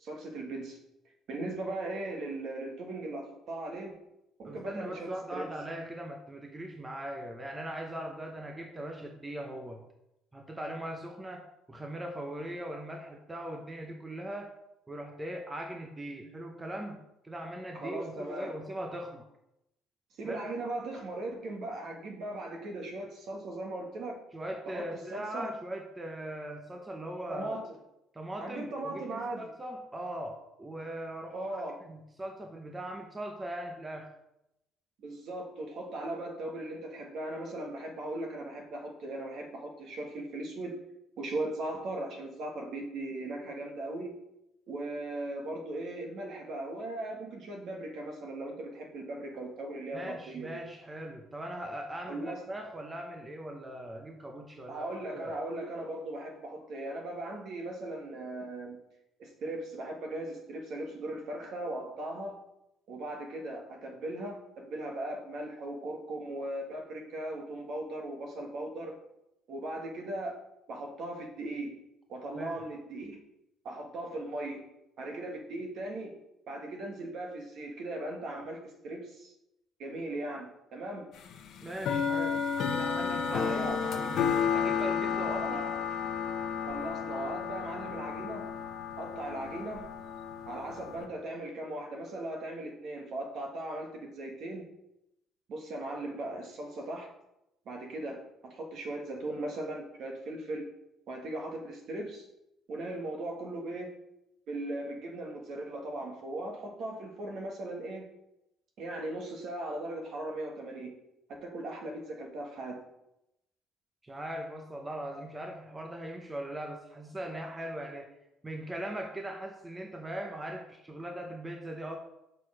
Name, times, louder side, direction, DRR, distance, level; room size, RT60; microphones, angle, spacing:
voice 1, 0.0-0.8 1.3-3.9 4.4-5.4 17.7-18.5 20.1-24.2 24.6-25.5 27.3-27.6 28.4-29.5 31.3-31.8 35.0-40.7 41.2-44.1 44.7-50.6 52.1-52.4 54.7-58.8 59.2-62.4 62.9-69.0 69.5-70.3 70.7-71.7 72.1-73.2 73.6-74.6 75.0-76.1 76.5-79.3 79.8-81.1 83.2-83.9 85.4-85.6 86.6-88.5 89.0-89.9 90.5-94.7 95.5-97.1 97.6-100.6 101.1-102.2 102.7-103.9 104.5-108.0 108.8-110.9 111.4-112.8, right 1 dB, 55° right, 1 dB, 1.5 m, -38 dB
voice 2, 4.4-9.8 10.3-14.5 14.9-19.2 20.2-20.5 24.3-27.6 28.1-34.1 49.9-54.9 55.1-55.4 72.3-72.6 81.6-85.7 114.0-118.1 118.4-122.0, right 1 dB, 15° right, 3 dB, 0.7 m, -40 dB
sound 1, 81.3-91.1, left 7 dB, 65° left, 0.8 m, -32 dB
6.6 x 4.3 x 4.9 m, 0.86 s
cardioid pair, 135°, 0 cm